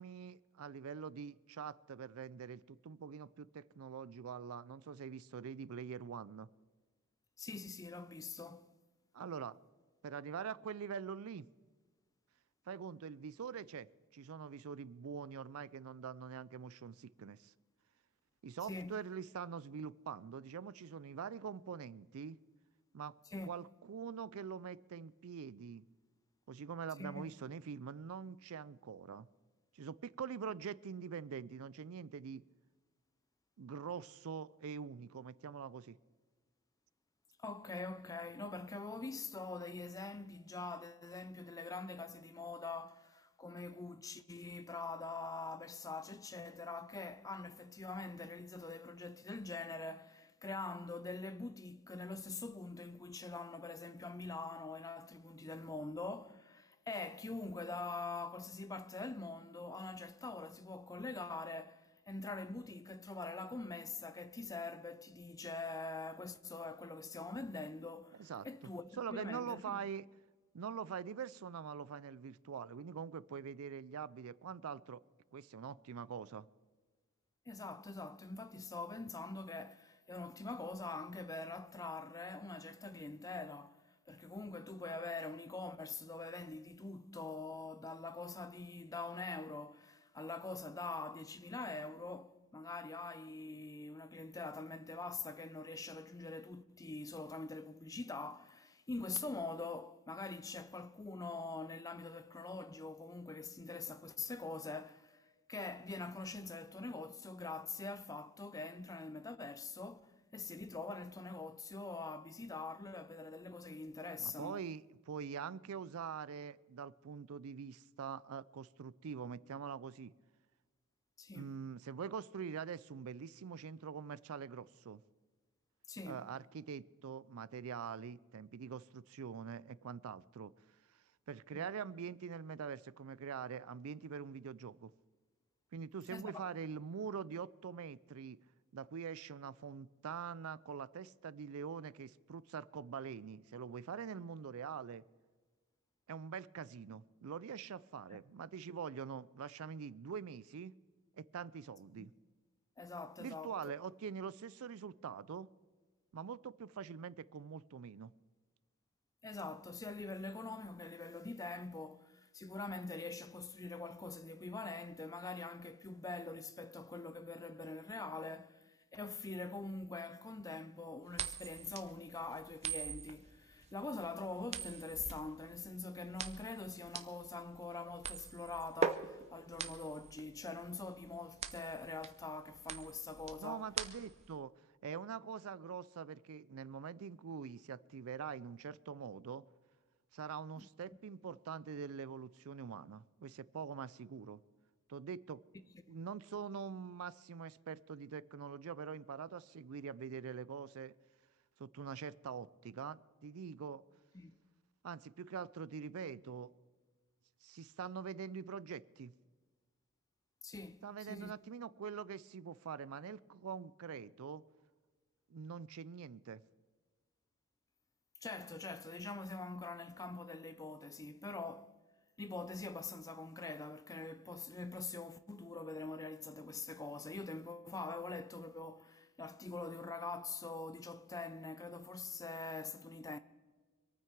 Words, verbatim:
a livello di chat per rendere il tutto un pochino più tecnologico alla... Non so se hai visto Ready Player One. Sì, sì, sì, l'ho visto. Allora, per arrivare a quel livello lì, fai conto, il visore c'è, ci sono visori buoni ormai che non danno neanche motion sickness. I software sì. li stanno sviluppando, diciamo ci sono i vari componenti, ma sì. qualcuno che lo metta in piedi, così come l'abbiamo sì. visto nei film, non c'è ancora. Ci sono piccoli progetti indipendenti, non c'è niente di grosso e unico, mettiamola così. Ok, ok, no, perché avevo visto degli esempi già, ad esempio delle grandi case di moda come Gucci, Prada, Versace, eccetera, che hanno effettivamente realizzato dei progetti del genere, creando delle boutique nello stesso punto in cui ce l'hanno per esempio a Milano o in altri punti del mondo, e chiunque da qualsiasi parte del mondo a una certa ora si può collegare, entrare in boutique e trovare la commessa che ti serve e ti dice questo è quello che stiamo vendendo. Esatto, e tu solo che non lo fai, non lo fai di persona ma lo fai nel virtuale, quindi comunque puoi vedere gli abiti e quant'altro, e questa è un'ottima cosa. Esatto, esatto, infatti stavo pensando che è un'ottima cosa anche per attrarre una certa clientela, perché comunque tu puoi avere un e-commerce dove vendi di tutto, dalla cosa di, da un euro alla cosa da diecimila euro, magari hai una clientela talmente vasta che non riesci a raggiungere tutti solo tramite le pubblicità. In questo modo magari c'è qualcuno nell'ambito tecnologico o comunque che si interessa a queste cose che viene a conoscenza del tuo negozio grazie al fatto che entra nel metaverso e si ritrova nel tuo negozio a visitarlo e a vedere delle cose che gli interessano. Ma poi puoi anche usare dal punto di vista uh, costruttivo, mettiamola così. Sì. Mm, se vuoi costruire adesso un bellissimo centro commerciale grosso, sì. uh, architetto, materiali, tempi di costruzione e quant'altro, per creare ambienti nel metaverso è come creare ambienti per un videogioco. Quindi tu se esatto. vuoi fare il muro di otto metri da cui esce una fontana con la testa di leone che spruzza arcobaleni, se lo vuoi fare nel mondo reale è un bel casino, lo riesci a fare, ma ti ci vogliono, lasciami dire, due mesi e tanti soldi. Esatto, virtuale esatto. ottieni lo stesso risultato, ma molto più facilmente e con molto meno. Esatto, sia a livello economico che a livello di tempo. Sicuramente riesci a costruire qualcosa di equivalente, magari anche più bello rispetto a quello che verrebbe nel reale, e offrire comunque al contempo un'esperienza unica ai tuoi clienti. La cosa la trovo molto interessante, nel senso che non credo sia una cosa ancora molto esplorata al giorno d'oggi, cioè non so di molte realtà che fanno questa cosa. No, ma ti ho detto, è una cosa grossa perché nel momento in cui si attiverà in un certo modo sarà uno step importante dell'evoluzione umana, questo è poco ma sicuro. Ti ho detto, non sono un massimo esperto di tecnologia, però ho imparato a seguire e a vedere le cose sotto una certa ottica. Ti dico, anzi più che altro ti ripeto, si stanno vedendo i progetti. Sì, sta vedendo sì, un attimino quello che si può fare, ma nel concreto non c'è niente. Certo, certo, diciamo siamo ancora nel campo delle ipotesi, però l'ipotesi è abbastanza concreta perché nel, pos- nel prossimo futuro vedremo realizzate queste cose. Io tempo fa avevo letto proprio l'articolo di un ragazzo diciottenne, credo forse statunitense,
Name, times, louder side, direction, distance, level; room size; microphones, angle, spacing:
voice 1, 0.0-6.5 9.1-9.6 10.0-11.5 12.7-17.5 18.4-22.4 22.9-23.1 23.4-25.8 26.5-29.3 29.7-32.4 33.6-36.0 68.2-68.5 69.0-70.1 70.5-75.0 75.3-76.5 114.2-120.1 121.3-125.0 126.1-130.5 131.3-134.9 135.7-138.4 138.7-145.0 146.1-150.7 151.2-152.1 153.2-155.5 156.1-158.1 183.4-184.5 184.8-189.4 190.1-194.4 194.9-195.4 195.9-200.9 201.6-203.8 204.8-206.5 207.4-209.1 210.8-214.4 215.3-216.4, right 7 dB, 75° right, 0.4 m, -44 dB
voice 2, 7.4-8.7 18.6-19.0 23.3-23.5 27.0-27.3 37.4-69.9 77.5-83.8 84.1-105.2 105.5-114.6 121.2-121.5 125.9-126.3 131.5-131.6 136.1-136.4 148.1-148.2 151.9-152.1 152.8-153.5 159.2-183.7 190.6-191.0 195.9-196.0 204.1-204.4 210.4-211.3 218.2-221.8 222.2-233.2, left 3 dB, 15° left, 0.4 m, -44 dB
sound 1, 171.1-184.3, right 5 dB, 30° right, 0.7 m, -42 dB
25.0 x 9.2 x 4.6 m
head